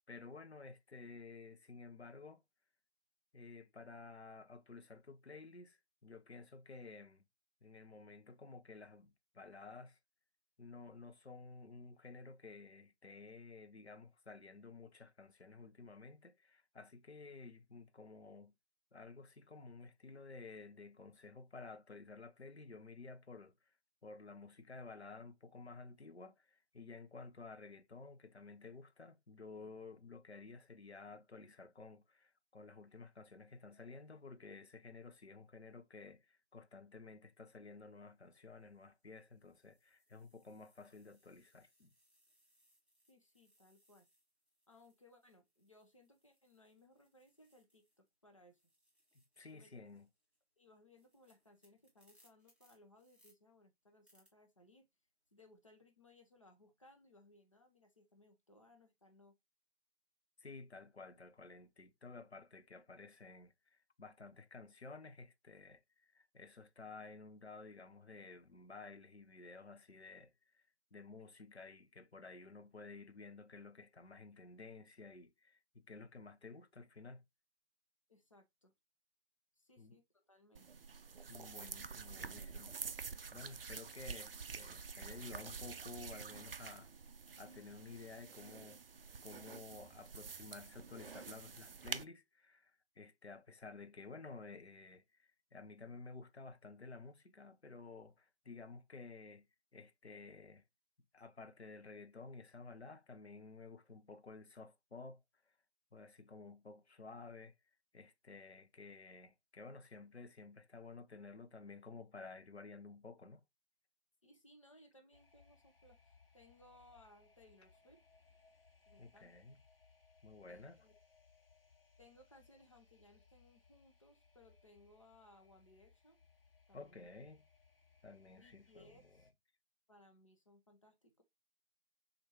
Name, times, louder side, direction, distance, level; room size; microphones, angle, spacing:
voice 1, 0.1-2.4 3.3-7.2 7.6-10.0 10.6-18.5 18.9-23.7 24.0-41.9 49.4-50.1 60.4-70.6 70.9-77.2 79.8-80.0 81.3-82.8 83.3-86.9 87.4-88.8 89.2-99.5 99.7-100.6 101.1-105.5 105.9-107.5 107.9-113.4 119.0-119.6 120.2-120.8 126.7-127.4 128.0-128.9, left 4 dB, 85° left, 0.9 m, -53 dB
sound 1, 38.1-48.1 48.4-53.3 54.0-54.3, equal, 5° right, 1.9 m, -76 dB
voice 2, 43.1-44.1 44.7-48.6 49.5-49.8 50.6-54.9 55.3-59.4 78.1-78.7 79.6-80.8 114.2-118.0 118.9-119.3 120.5-120.9 122.0-126.2 126.7-127.1 128.4-129.3 129.9-131.2, left 1 dB, 30° left, 0.8 m, -65 dB
sound 2, 80.5-92.0, right 5 dB, 60° right, 0.5 m, -48 dB
sound 3, 115.1-129.3, left 5 dB, 60° left, 1.2 m, -68 dB
6.7 x 2.7 x 2.9 m
figure-of-eight pair, 165°, 32 cm